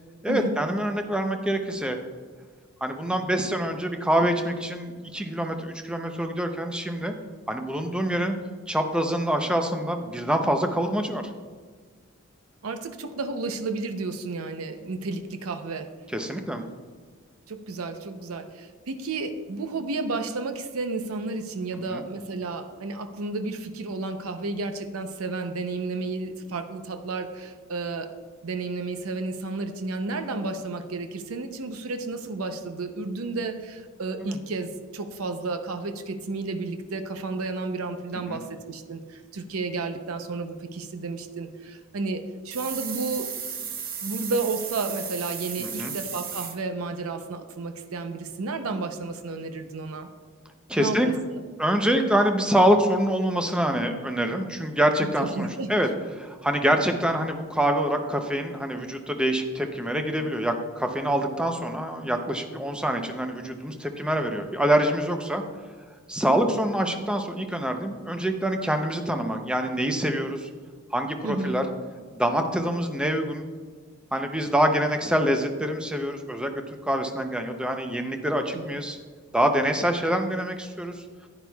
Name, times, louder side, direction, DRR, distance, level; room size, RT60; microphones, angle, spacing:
voice 1, 0.2-2.0 2.8-7.1 7.5-8.4 8.7-11.2 16.1-16.6 21.9-22.0 34.2-34.4 38.3-38.4 45.6-45.9 50.7-51.1 51.6-55.9 56.2-65.4 66.1-70.5 70.9-71.6 72.1-73.4 74.1-76.5 76.8-79.0 79.3-80.9, equal, 5° right, 5 dB, 0.6 m, -25 dB
voice 2, 12.6-15.9 17.5-28.1 28.4-43.3 44.0-50.1 50.8-51.4 55.0-55.9 71.2-71.6 78.5-78.8, right 3 dB, 85° right, 8 dB, 0.6 m, -32 dB
sound 1, 42.5-46.5, right 7 dB, 40° right, 0.8 m, -35 dB
10.5 x 9.9 x 2.3 m, 1.5 s
head